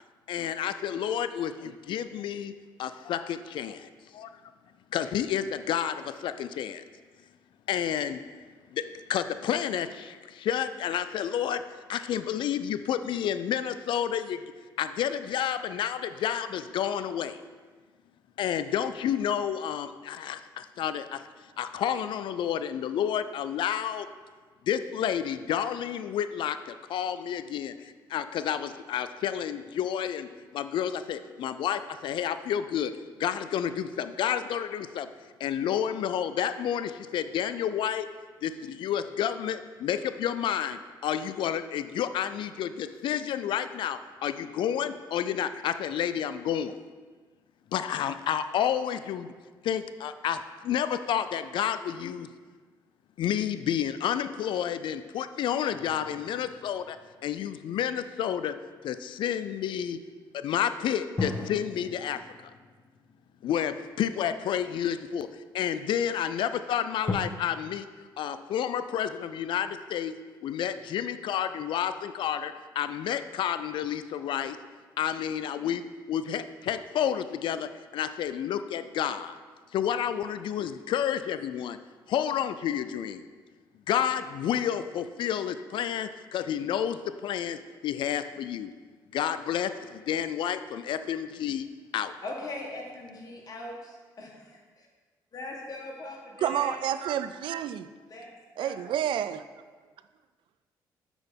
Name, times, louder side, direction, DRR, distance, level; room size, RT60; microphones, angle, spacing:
voice 1, 0.3-2.5 2.8-4.3 4.9-6.8 7.7-8.2 8.7-8.8 9.1-11.6 11.9-14.4 14.8-17.4 18.4-21.2 21.6-24.1 24.7-32.9 33.2-35.1 35.4-38.1 38.4-46.7 47.7-49.3 49.6-52.3 53.2-57.0 57.2-58.5 58.8-60.0 60.3-62.2 63.4-65.3 65.5-67.9 68.2-70.1 70.4-74.6 75.0-77.7 77.9-79.4 79.7-81.8 82.1-83.2 83.9-87.6 87.8-88.7 89.1-91.7 91.9-92.1, left 9 dB, 70° left, 11 dB, 0.4 m, -30 dB
sound 1, 55.7-58.3 61.2-64.5 65.2-65.3 67.1-67.2, left 3 dB, 25° left, 0.7 m, -38 dB
voice 2, 92.2-94.9 95.3-96.8 98.0-98.3 98.6-99.2, left 2 dB, 45° left, -1 dB, 1.7 m, -40 dB
voice 3, 96.4-97.9 98.6-99.4, right 10 dB, 75° right, 12 dB, 0.4 m, -29 dB
6.1 x 5.4 x 5.1 m, 1.5 s
cardioid pair, 85°, 9 cm